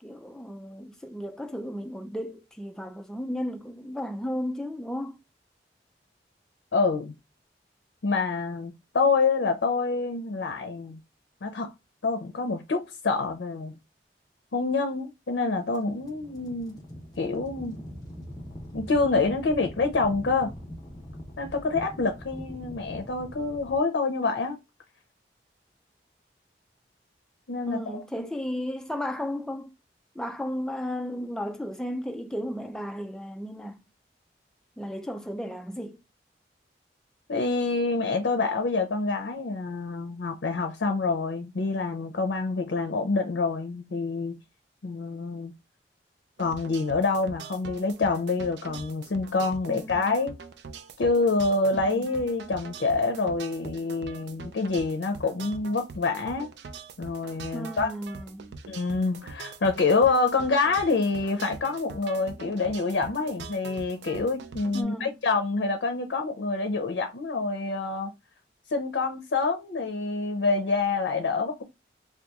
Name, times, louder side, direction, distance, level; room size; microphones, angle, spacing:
voice 1, 0.0-5.2 27.7-29.8 30.2-33.8 34.8-36.0 49.7-50.1 51.7-52.1 57.5-58.5 64.7-65.1, equal, 5° left, 0.3 m, -34 dB
voice 2, 6.7-7.1 8.0-11.0 11.4-11.7 12.0-13.8 14.5-16.8 17.2-17.8 18.7-20.5 21.4-24.6 27.5-27.8 28.2-28.3 37.3-44.4 44.8-45.5 46.4-50.3 51.0-56.5 57.0-57.9 58.7-68.1 68.7-71.6, left 3 dB, 75° left, 0.5 m, -27 dB
sound 1, 15.7-23.8, equal, 20° left, 0.8 m, -42 dB
sound 2, 46.4-64.8, right 4 dB, 75° right, 0.4 m, -43 dB
2.9 x 2.3 x 3.5 m
head